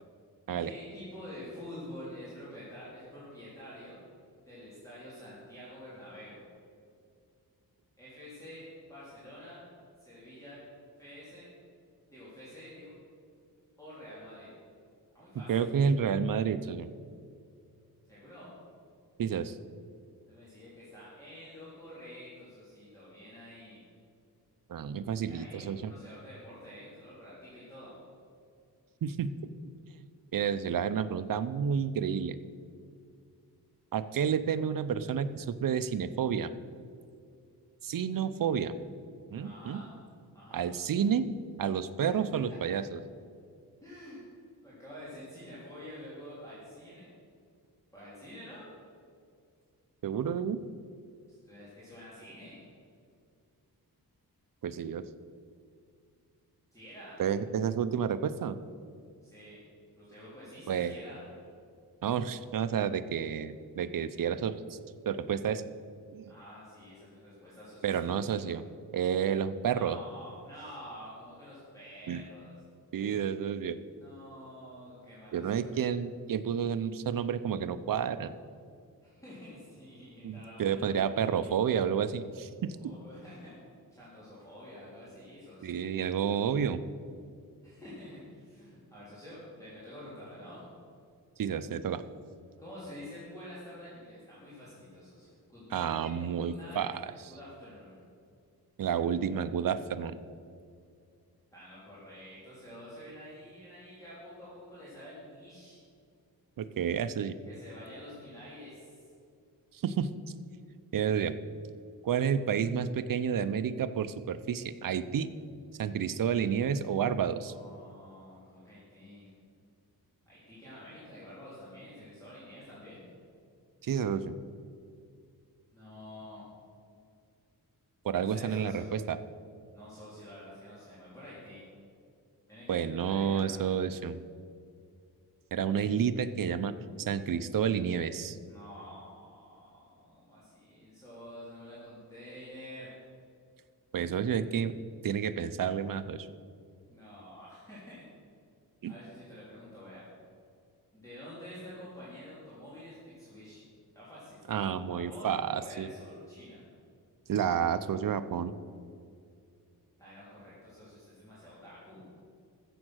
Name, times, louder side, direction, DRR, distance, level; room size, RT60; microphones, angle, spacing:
voice 1, 0.6-4.0 4.4-6.4 8.0-9.6 10.0-10.6 11.0-11.5 12.1-12.9 13.8-14.5 15.1-15.6 18.1-18.5 20.3-23.8 25.2-28.0 39.4-39.9 40.3-40.6 43.8-44.3 44.6-47.1 47.9-48.6 51.3-52.6 56.7-57.2 59.2-59.6 60.0-61.2 66.3-68.5 69.7-72.5 74.0-75.9 79.0-81.5 82.8-83.6 83.9-85.8 87.6-90.7 92.6-96.1 96.4-96.9 97.3-98.0 101.5-105.8 107.5-109.1 117.4-119.3 120.3-123.1 125.7-126.4 128.2-128.9 129.7-131.6 132.5-132.8 133.0-133.6 138.5-142.9 146.9-148.0 148.9-150.0 150.9-153.6 153.9-154.5 154.9-156.6 160.0-162.1, left 1 dB, 10° left, -10 dB, 3.6 m, -48 dB
voice 2, 15.5-16.9 19.2-19.6 24.7-25.9 29.0-29.3 29.9-30.1 30.3-32.4 33.9-36.5 37.8-38.7 39.3-39.8 40.5-41.3 41.6-43.0 50.0-50.6 54.6-55.0 57.2-58.6 60.7-60.9 62.0-64.8 65.1-65.6 66.1-66.3 67.8-68.6 68.9-70.0 72.1-72.2 72.9-73.8 75.3-78.3 80.2-82.9 85.6-86.8 91.4-92.0 95.7-96.9 98.8-100.1 106.6-107.4 109.7-110.1 110.9-111.3 112.0-115.3 115.8-117.5 123.8-124.4 128.0-129.2 132.7-134.2 135.5-138.4 143.9-144.7 145.0-146.3 148.8-148.9 154.5-155.9 157.3-158.5, right 8 dB, 60° right, 12 dB, 0.6 m, -30 dB
14.0 x 7.3 x 6.3 m, 2.3 s
wide cardioid pair, 125°, 38 cm